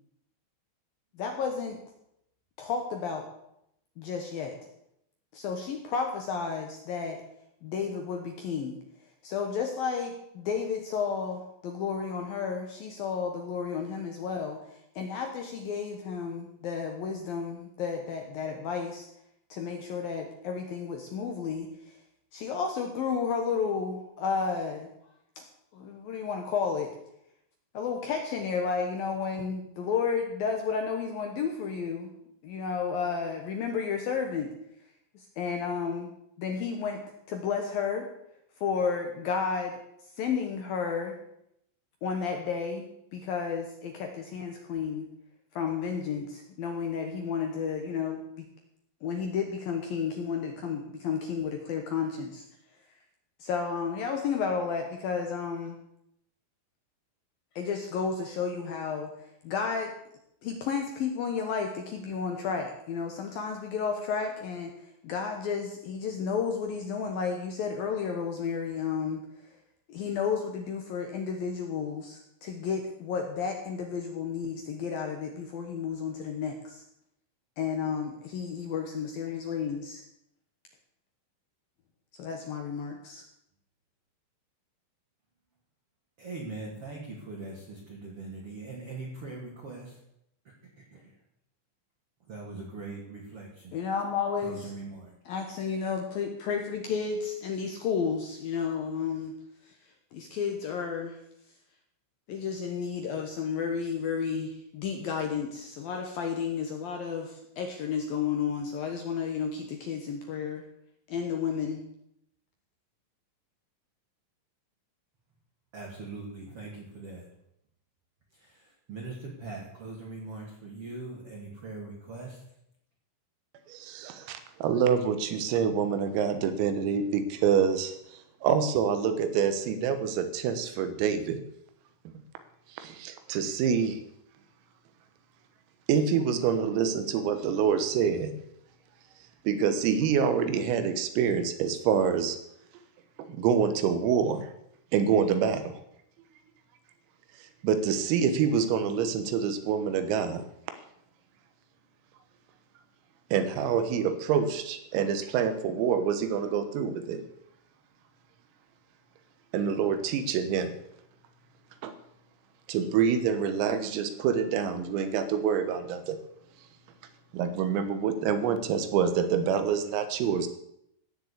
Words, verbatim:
That wasn't talked about just yet. So she prophesies that David would be king. So just like David saw the glory on her, she saw the glory on him as well. And after she gave him the wisdom, that, that, that advice to make sure that everything went smoothly, she also threw her little, uh, what do you want to call it? A little catch in there. Like, you know, when the Lord does what I know he's going to do for you, you know, uh, remember your servant. And um, then he went to bless her for God sending her on that day, because it kept his hands clean from vengeance, knowing that he wanted to, you know, be, when he did become king, he wanted to come become king with a clear conscience. So, um, yeah, I was thinking about all that because um, it just goes to show you how God, he plants people in your life to keep you on track. You know, sometimes we get off track and God just, he just knows what he's doing. Like you said earlier, Rosemary, um, he knows what to do for individuals to get what that individual needs to get out of it before he moves on to the next. And um, he, he works in mysterious ways. So that's my remarks. Amen. Thank you for that, Sister Divinity. And any prayer requests? That was a great reflection. You know, I'm always asking, you know, pray, pray for the kids in these schools. You know, um, these kids are, they just in need of some very, very deep guidance. A lot of fighting. There's a lot of extraness going on. So I just want to, you know, keep the kids in prayer and the women. Absolutely. Thank you for that. Minister Pat, closing remarks for you. Any prayer requests? I love what you said, woman of God, Divinity, because also I look at that. See, that was a test for David to see if he was going to listen to what the Lord said. Because, see, he already had experience as far as going to war and going to battle. But to see if he was going to listen to this woman of God and how he approached and his plan for war, was he going to go through with it? And the Lord teaching him to breathe and relax, just put it down. You ain't got to worry about nothing. Like, remember what that one test was, that the battle is not yours.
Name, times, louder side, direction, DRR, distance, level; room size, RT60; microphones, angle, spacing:
voice 1, 1.1-1.8 2.6-3.3 4.0-4.5 5.3-7.2 7.6-8.8 9.2-19.1 19.5-22.0 22.3-24.9 25.4-25.5 25.7-26.9 27.7-32.1 32.4-34.5 35.1-36.1 36.4-38.1 38.6-39.8 40.2-41.2 42.0-42.9 43.1-45.1 45.5-48.5 49.0-52.4 53.4-55.8 57.6-59.1 59.4-59.9 60.4-69.2 69.9-76.8 77.6-80.0 82.2-83.2 93.7-94.6 95.3-99.3 99.7-99.8 100.1-101.2 102.3-110.6 111.1-111.8, left 6 dB, 70° left, 3 dB, 2.2 m, -32 dB
voice 2, 86.2-90.0 90.4-91.1 92.3-93.7 94.4-95.1 115.7-117.3 118.3-122.4, right 3 dB, 35° right, -3 dB, 2.7 m, -41 dB
voice 3, 123.7-131.4 132.1-132.2 132.8-134.0 135.9-138.3 139.5-142.4 143.3-144.5 144.9-145.7 147.6-150.5 153.3-157.2 159.5-160.7 161.8-161.9 162.7-166.2 167.3-170.5, right 7 dB, 85° right, 9 dB, 4.0 m, -26 dB
17.5 x 6.9 x 8.3 m, 0.77 s
omnidirectional pair, 5.9 m